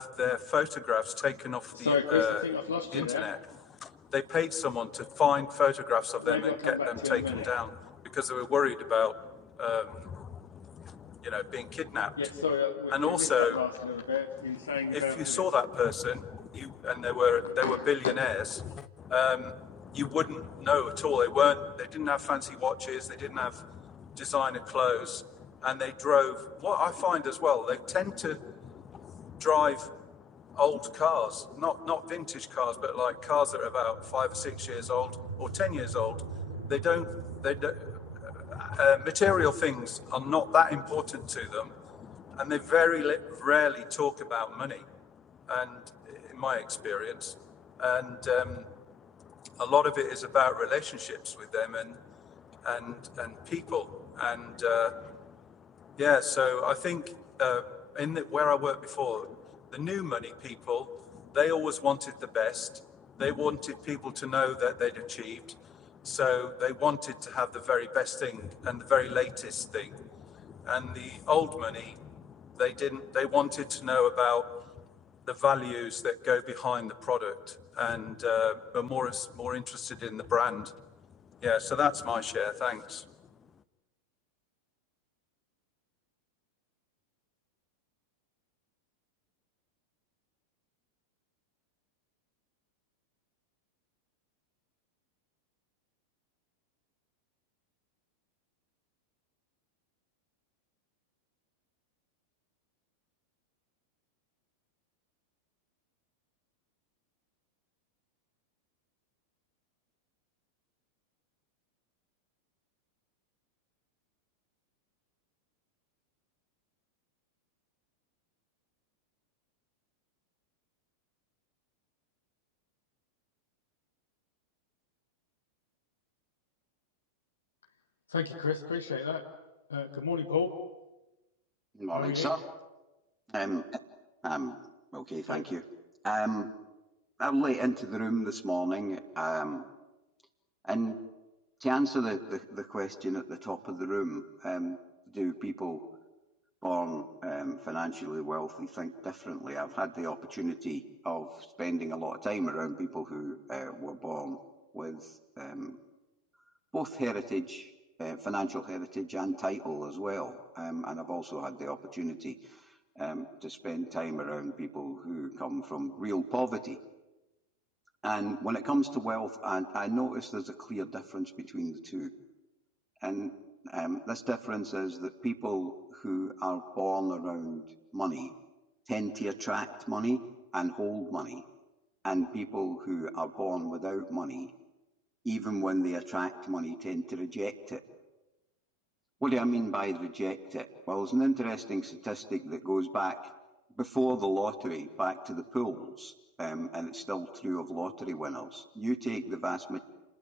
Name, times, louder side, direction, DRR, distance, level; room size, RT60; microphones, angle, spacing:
voice 1, 0.0-2.4 2.9-3.4 3.8-9.1 9.6-12.2 12.9-13.5 14.9-25.3 25.6-30.0 30.5-35.1 35.4-36.2 36.7-44.8 45.5-48.7 49.6-52.3 52.6-55.3 55.9-57.6 57.9-59.3 59.7-62.7 63.2-65.4 66.0-74.4 75.3-77.3 77.7-80.7 81.4-83.0, left 7 dB, 25° left, 14 dB, 1.3 m, -30 dB
voice 2, 1.7-3.3 6.2-7.5 12.2-15.5 17.3-18.2 128.1-129.2 129.7-130.5 131.9-132.3 135.3-135.4, left 6 dB, 70° left, 3 dB, 1.5 m, -31 dB
sound 1, 32.4-42.6, right 4 dB, 85° right, 6.6 m, -42 dB
voice 3, 131.7-132.4 133.3-133.6 134.2-134.6 134.9-135.6 136.0-136.5 137.2-139.6 140.6-141.0 141.6-144.8 145.1-145.8 146.6-154.4 154.7-155.8 156.7-157.7 158.0-162.6 163.0-166.8 168.0-172.1 173.0-173.3 173.6-177.6 177.9-178.3 178.9-180.2 180.5-181.4 182.0-184.5 185.2-187.8 189.2-193.2 193.8-196.1 196.4-199.8, right 1 dB, 10° right, 5 dB, 2.4 m, -34 dB
29.5 x 20.5 x 9.9 m, 1.0 s
figure-of-eight pair, 90°, 0 cm